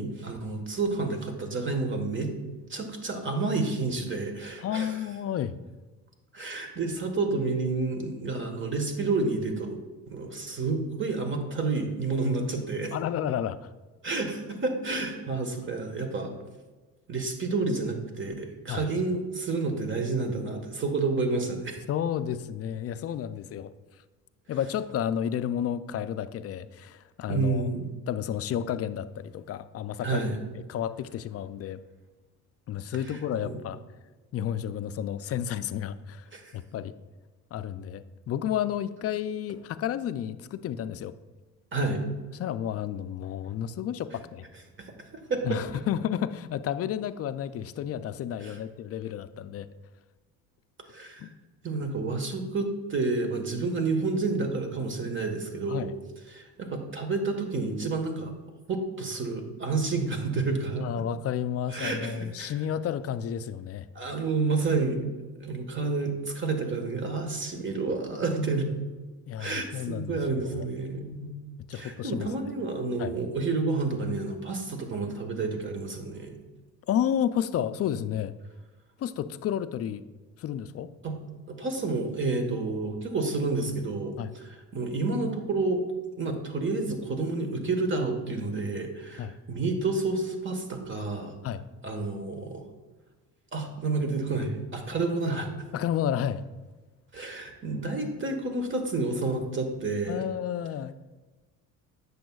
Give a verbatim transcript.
あの、通販で買ったジャガイモがめっちゃくちゃ甘い品種で、はーい。で、砂糖とみりんがあのレシピ通りに入れると、すっごい甘ったるい煮物になっちゃって、あららららら。ああ、そっか、やっぱ、レシピ通りじゃなくて、加はい。減するのって大事なんだなって、そこで覚えましたね。そうですね。いや、そうなんですよ。やっぱちょっとあの入れるものを変えるだけで、うあの、ん。多分その塩加減だったりとか甘さ加減っては変わってきてしまうんで、まあそういうところはやっぱ日本食のその繊細さがやっぱりあるんで、僕もあの一回測らずに作ってみたんですよ。い。はい。そしたらもうあの、ものすごいしょっぱくて。食べれなくはないけど人には出せないよねっていうレベルだったんで。でもなんか和食って、まあ、自分が日本人だからかもしれないですけど、はい。やっぱ食べた時に一番なんか、ホッとする安心感というああ、か、わかります。あの、染み渡る感じですよね。あの、まさに、もう体疲れたからね、ああ、しみるわー、みたいな、いやー、そうすっなんですごいあるんですよよ。ね。めっちゃほっとでもたましますね。には、あの、はい。お昼ご飯とかにあの、パスタとかも食べたい時ありますよね。ああ、パスタ、そうですね。パスタ作られたりするんですか？あ、パスタも、えーと、結構するんですけど、はい。もう今のところ、まあ、とりあえず子供に受けるだろうっていうので、はい。ミートソースパスタか、はい。あの、あ、名前が出てこない。あ、カルボナーラ。赤のもなら、はい。大体このふたつに収まっちゃって、ああ、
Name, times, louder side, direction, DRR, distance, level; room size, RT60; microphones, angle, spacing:
voice 1, 0.0-2.3 2.7-5.0 6.3-9.8 10.1-12.9 14.0-16.3 17.1-21.8 27.3-27.8 30.0-30.4 33.1-33.6 36.3-36.6 41.7-42.0 44.8-45.6 48.4-48.6 50.9-51.3 51.6-55.9 56.3-58.3 58.7-60.9 61.7-62.5 63.9-65.1 65.4-68.7 69.4-71.3 71.7-76.4 81.0-81.2 81.5-84.4 84.7-85.8 86.2-91.4 91.8-92.6 93.5-95.5 97.1-100.2, right 3 dB, 30° right, 5 dB, 1.3 m, -30 dB
voice 2, 4.6-5.6 12.9-13.7 18.7-18.9 21.9-23.7 24.5-27.7 28.1-30.3 30.7-31.8 32.7-33.8 34.3-36.3 36.5-36.9 37.5-41.1 42.3-44.4 45.4-49.7 51.2-51.3 55.7-55.9 60.8-63.9 69.3-70.7 71.7-72.3 73.0-73.1 76.9-78.3 79.0-80.0 80.4-80.9 84.2-84.4 89.2-89.3 91.4-91.6 95.7-96.5 100.1-100.9, left 9 dB, 40° left, 13 dB, 0.4 m, -31 dB
10.5 x 7.0 x 2.3 m, 1.2 s
cardioid pair, 100°, 37 cm